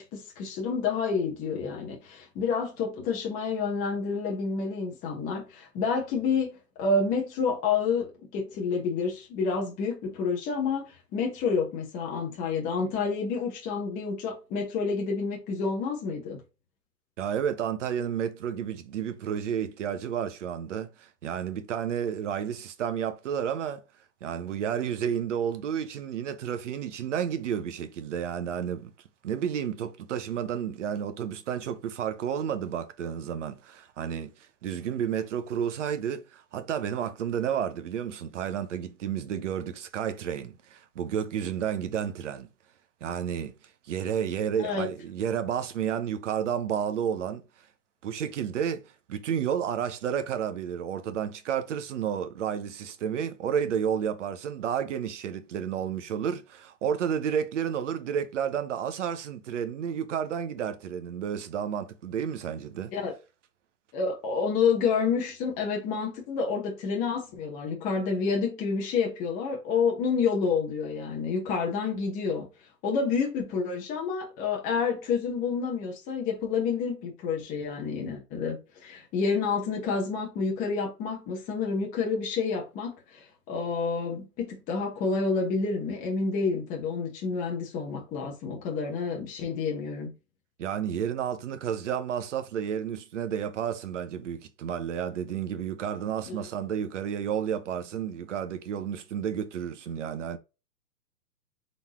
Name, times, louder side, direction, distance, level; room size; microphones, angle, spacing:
voice 1, 0.0-16.4 44.6-44.9 62.9-63.1 63.9-72.5 72.8-90.1 96.3-96.4, left 5 dB, 15° left, 1.0 m, -29 dB
voice 2, 17.2-23.8 24.2-28.9 29.2-42.5 43.0-43.5 43.9-47.4 48.0-62.9 90.6-100.4, right 8 dB, 50° right, 0.8 m, -31 dB
3.9 x 3.6 x 3.0 m
hypercardioid pair, 145°, 48 cm